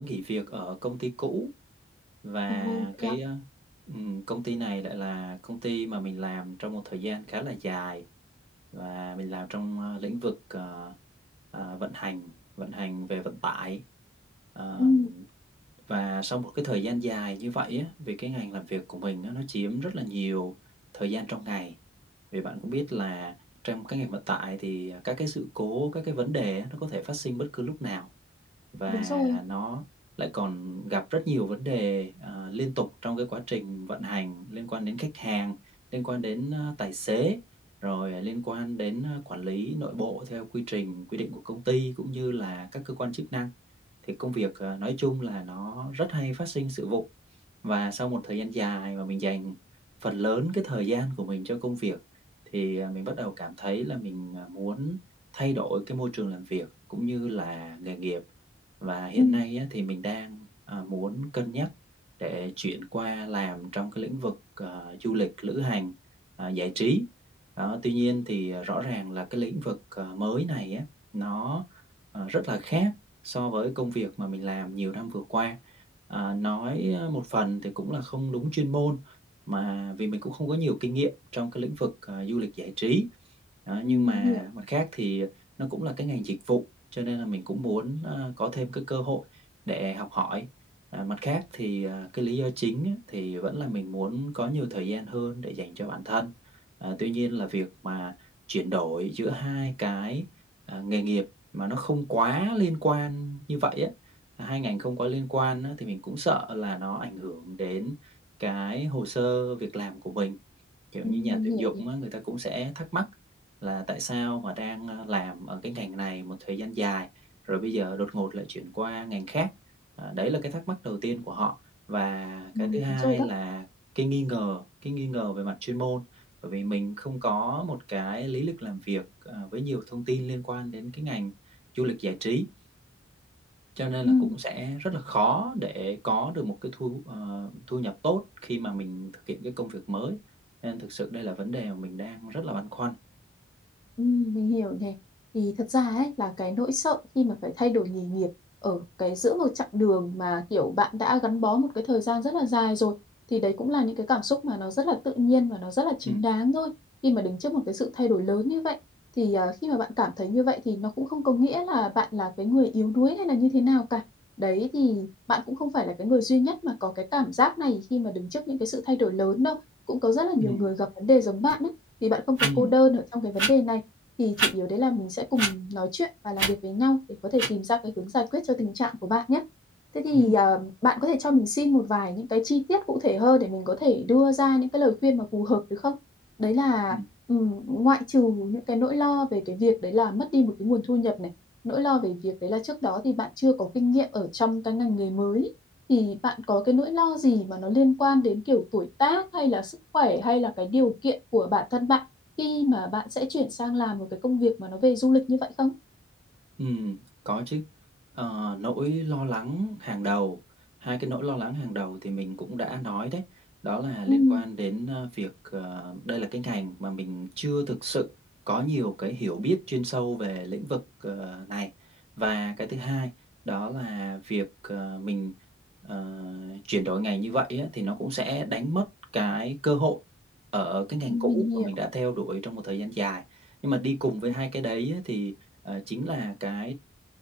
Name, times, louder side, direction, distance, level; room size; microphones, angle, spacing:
voice 1, 0.0-1.5 2.2-3.4 3.9-8.0 8.7-10.9 11.5-12.3 12.6-13.8 14.6-15.2 15.9-20.5 20.9-21.7 22.3-23.3 23.6-28.1 28.7-29.8 30.2-35.6 35.9-37.4 37.8-43.5 44.2-47.1 47.6-49.6 50.0-52.0 52.5-55.0 55.3-58.2 58.8-61.7 62.2-65.9 66.4-67.1 67.6-70.9 71.1-71.6 72.1-73.0 73.2-75.6 76.1-79.1 79.5-83.1 83.7-85.3 85.6-86.6 86.9-89.2 89.7-90.5 90.9-96.3 96.8-98.1 98.5-100.3 100.7-103.9 104.4-107.9 108.4-110.4 110.9-113.1 113.6-117.1 117.4-119.5 120.0-121.5 121.9-123.6 124.0-126.0 126.4-131.3 131.7-132.5 133.8-140.2 140.6-142.9 156.0-156.2 170.4-170.7 172.4-172.7 180.1-180.3 186.9-187.1 206.6-207.6 208.1-210.4 210.8-213.2 213.6-218.1 218.5-221.7 222.2-223.1 223.5-225.3 225.9-228.9 229.1-230.0 230.5-233.2 233.6-235.4 235.6-236.7, right 2 dB, 30° right, 0.6 m, -30 dB
voice 2, 2.5-3.2 14.8-15.1 28.9-29.4 59.2-59.4 83.8-84.4 111.0-111.6 122.5-123.3 134.0-134.3 144.0-144.9 145.3-148.3 148.6-152.9 153.3-156.7 157.0-158.8 159.2-164.0 164.4-169.6 169.9-171.7 172.0-173.8 174.2-179.4 179.9-186.0 186.4-187.0 187.3-191.3 191.6-195.5 195.9-202.0 202.4-205.7 214.1-214.4 231.1-231.7 234.3-234.4, left 2 dB, 20° left, 0.4 m, -25 dB
sound 1, 171.5-171.6 172.4-172.5 173.4-173.5 174.3-174.5 175.4-175.5 176.4-176.5 177.3-177.5, right 4 dB, 85° right, 1.1 m, -25 dB
2.5 x 2.2 x 2.6 m
head